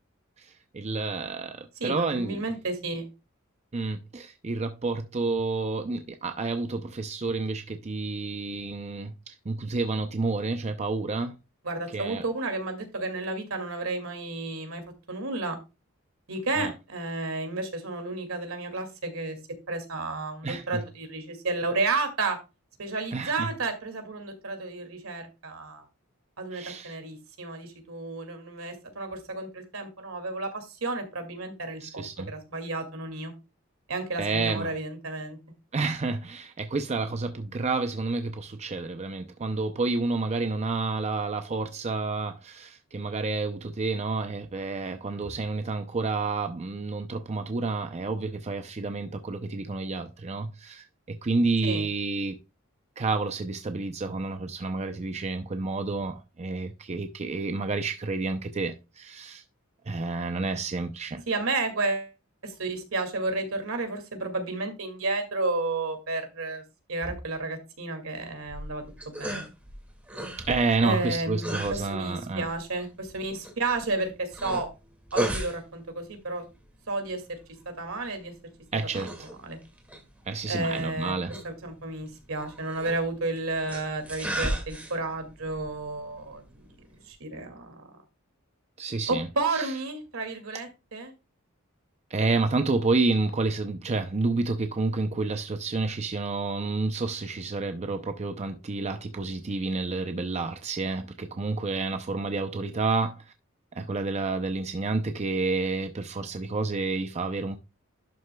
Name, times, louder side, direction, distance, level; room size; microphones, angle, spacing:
voice 1, 0.4-2.4 3.7-11.3 11.9-12.3 16.6-16.7 20.4-20.8 23.1-23.5 26.5-27.0 31.8-32.3 34.2-34.7 35.7-52.4 53.0-59.4 59.9-61.2 70.5-72.5 78.7-79.3 80.3-81.3 88.8-89.3 89.5-89.7 92.1-103.3 103.7-107.6, right 3 dB, 30° right, 0.6 m, -29 dB
voice 2, 1.8-3.1 11.6-14.8 15.1-15.6 16.3-19.4 19.7-22.4 22.8-25.9 26.4-33.3 33.9-35.4 51.6-51.9 61.3-62.1 62.4-66.6 66.9-69.4 70.8-74.7 75.1-76.4 76.9-77.4 77.7-78.3 78.9-79.1 79.4-79.6 80.5-81.1 81.4-87.9 89.1-91.1, right 3 dB, 75° right, 2.3 m, -32 dB
sound 1, 68.4-87.1, right 1 dB, 5° right, 2.1 m, -38 dB
11.5 x 6.4 x 2.3 m
head